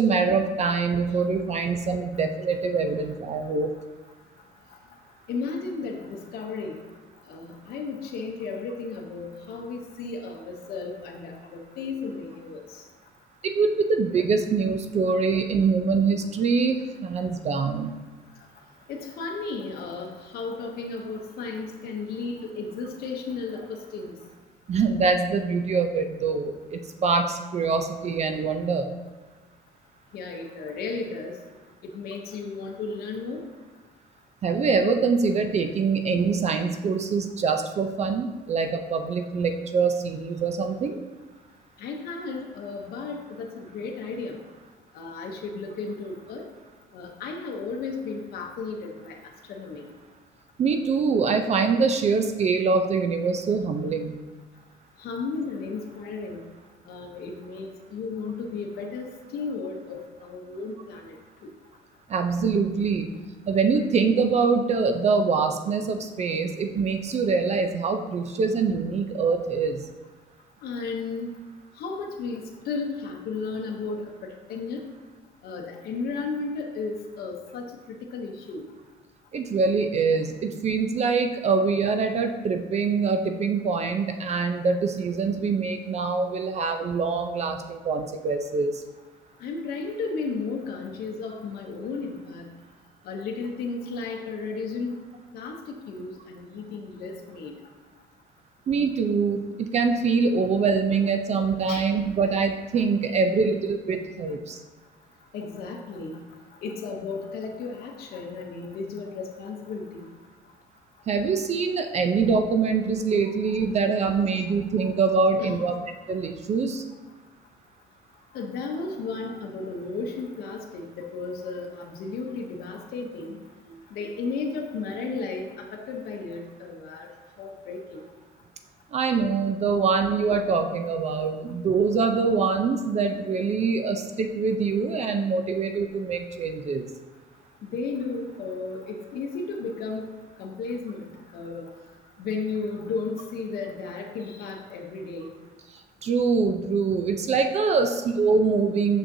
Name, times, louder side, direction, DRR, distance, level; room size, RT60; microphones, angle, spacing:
voice 1, 0.0-3.7 13.4-17.9 24.7-28.9 34.4-41.0 50.6-54.1 62.1-63.1 63.5-69.8 79.3-88.7 98.7-104.6 111.1-115.8 116.1-116.8 128.9-136.8 146.0-149.0, right 5 dB, 40° right, 6 dB, 0.5 m, -24 dB
voice 2, 5.3-6.8 7.3-12.8 18.9-24.1 30.1-31.4 31.8-33.4 41.8-44.4 44.9-46.4 46.9-49.2 49.5-49.9 55.0-56.4 56.9-61.5 70.6-71.4 71.8-74.8 75.4-78.6 89.4-92.5 93.0-95.1 95.3-97.5 101.7-101.9 103.1-103.5 105.3-106.2 106.6-110.1 113.3-115.0 115.4-115.8 118.3-123.4 123.6-127.1 127.4-128.0 137.6-140.0 140.4-141.7 142.2-145.3, left 4 dB, 65° left, 1 dB, 0.7 m, -34 dB
6.3 x 6.1 x 2.6 m, 1.3 s
cardioid pair, 110°, 17 cm